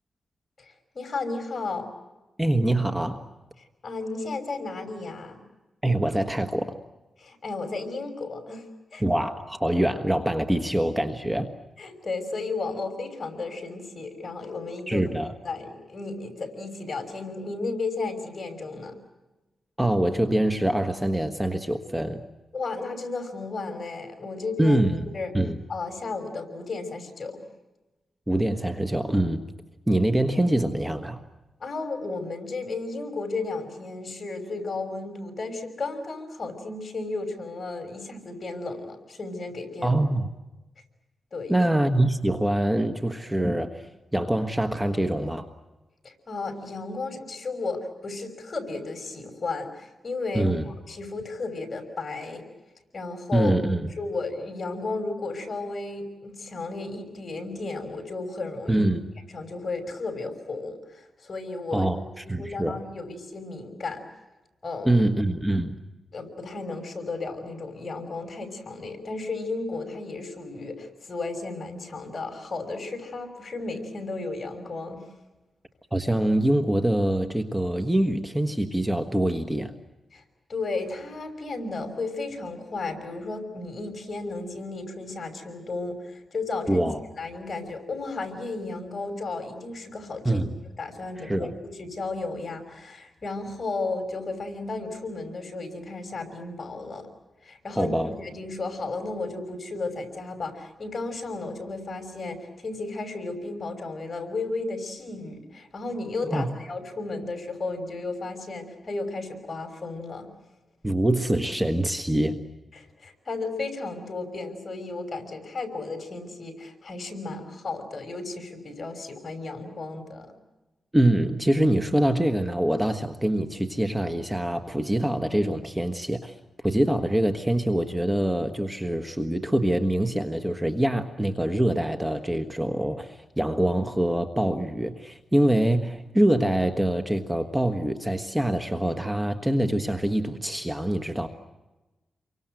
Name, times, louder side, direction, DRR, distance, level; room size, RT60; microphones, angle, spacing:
voice 1, 0.6-1.9 3.8-5.4 7.2-8.6 8.9-9.0 11.8-15.0 15.4-18.9 22.5-24.8 25.1-25.3 25.7-27.4 31.6-40.0 41.3-41.7 46.0-52.4 52.9-53.6 53.9-58.9 59.3-64.0 64.6-65.0 66.1-75.0 80.1-80.2 80.5-86.9 87.2-90.4 90.8-91.5 91.8-97.1 97.4-110.3 112.7-120.3, left 3 dB, 40° left, 6 dB, 5.9 m, -34 dB
voice 2, 2.4-3.3 5.8-6.8 9.0-11.5 14.9-15.3 19.8-22.2 24.6-25.1 25.3-25.6 28.3-29.4 29.9-31.2 39.8-40.3 41.5-45.5 50.3-50.6 53.3-53.9 58.7-59.0 61.7-62.8 64.8-65.8 75.9-79.7 86.7-87.0 90.2-90.5 91.2-91.5 97.8-98.1 106.3-106.5 110.8-112.4 120.9-126.3 126.6-141.3, right 1 dB, 10° right, 7 dB, 1.5 m, -24 dB
29.0 x 24.0 x 7.7 m, 1.1 s
cardioid pair, 90°, 0 cm